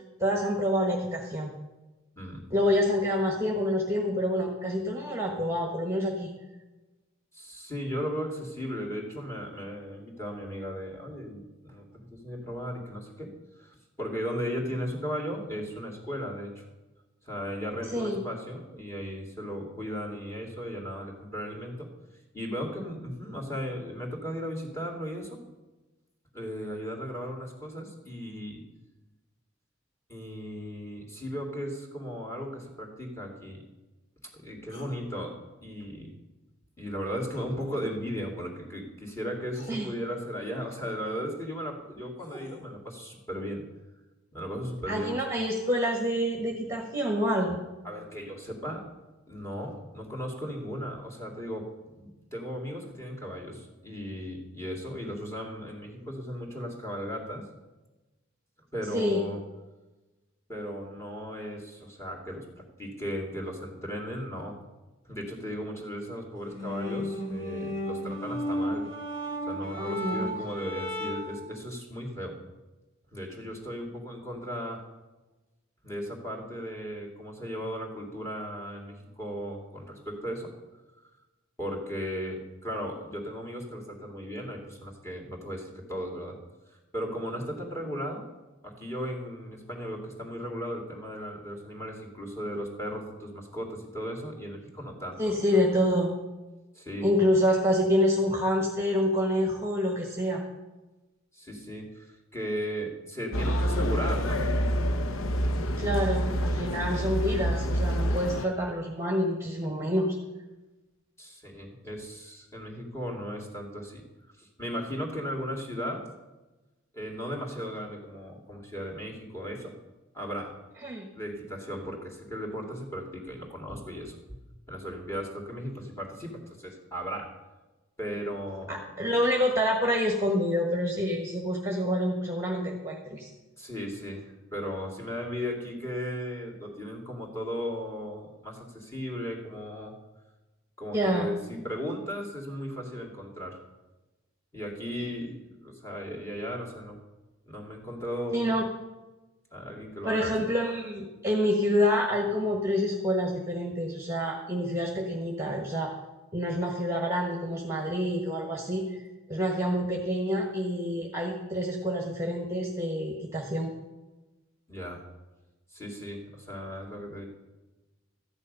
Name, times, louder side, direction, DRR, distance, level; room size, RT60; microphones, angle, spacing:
voice 1, 0.2-1.5 2.5-6.3 17.9-18.2 39.7-39.9 44.9-47.6 58.9-59.2 69.7-70.3 95.2-96.1 97.0-100.4 105.8-110.2 120.8-121.1 128.7-133.3 140.9-141.3 148.3-148.7 150.0-155.9 156.3-159.0 159.3-163.7, equal, 15° right, 1 dB, 1.3 m, -27 dB
voice 2, 7.3-11.9 12.1-13.3 13.6-16.6 17.2-21.9 22.3-25.4 26.3-28.6 30.1-33.6 34.3-36.1 36.8-43.6 44.3-45.2 47.8-48.9 49.3-57.5 58.7-59.4 60.5-64.6 65.1-68.9 69.4-72.4 73.1-74.8 75.8-80.5 81.6-86.4 86.7-88.2 88.6-95.6 96.7-97.1 101.3-104.5 111.2-114.0 114.3-116.1 116.9-119.7 120.1-120.6 121.1-127.4 128.0-128.8 133.6-139.9 140.8-143.6 144.5-147.0 147.5-148.6 149.5-150.3 164.7-165.0 165.7-167.2, equal, 15° left, -1 dB, 2.7 m, -36 dB
sound 1, 34.7-35.0 37.3-37.6 38.9-39.0 39.5-39.8 41.8-42.7, left 1 dB, 35° left, 3.2 m, -48 dB
sound 2, 66.4-71.5, equal, 65° left, 3.0 m, -34 dB
sound 3, 103.3-108.4, equal, 80° left, 0.8 m, -27 dB
14.0 x 9.8 x 5.5 m, 1.1 s
head